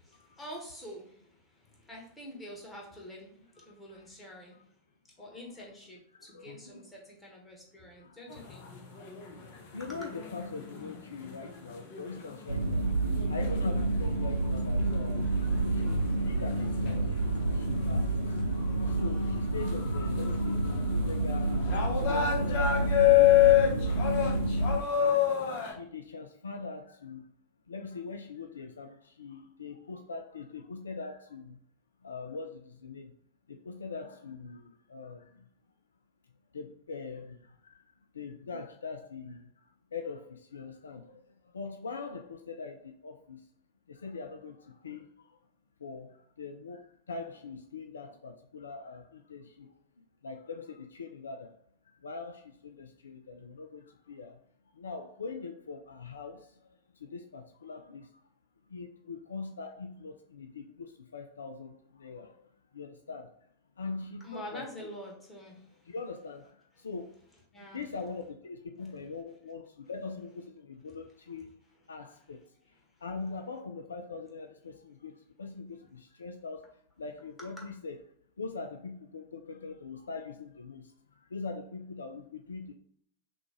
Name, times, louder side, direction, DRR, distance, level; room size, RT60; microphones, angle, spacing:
voice 1, 0.0-4.7 5.2-8.7 9.8-9.9 64.2-65.9 67.5-67.9 77.4-77.6, equal, 15° left, -2 dB, 1.5 m, -47 dB
voice 2, 6.1-6.8 8.0-8.3 9.7-12.9 13.3-18.5 18.8-24.7 24.9-27.3 27.7-31.6 32.0-33.1 33.5-35.5 36.5-43.5 43.9-45.4 45.8-51.6 51.9-54.4 54.7-58.2 58.7-63.5 63.8-64.9 65.9-67.2 67.7-71.6 71.9-78.0 78.4-82.7, left 4 dB, 70° left, 6 dB, 0.3 m, -42 dB
sound 1, 8.3-25.7, left 11 dB, 50° left, 0.8 m, -29 dB
sound 2, 12.5-24.8, right 2 dB, 80° right, 0.4 m, -29 dB
6.0 x 2.3 x 3.0 m, 0.64 s
figure-of-eight pair, 90°, 0 cm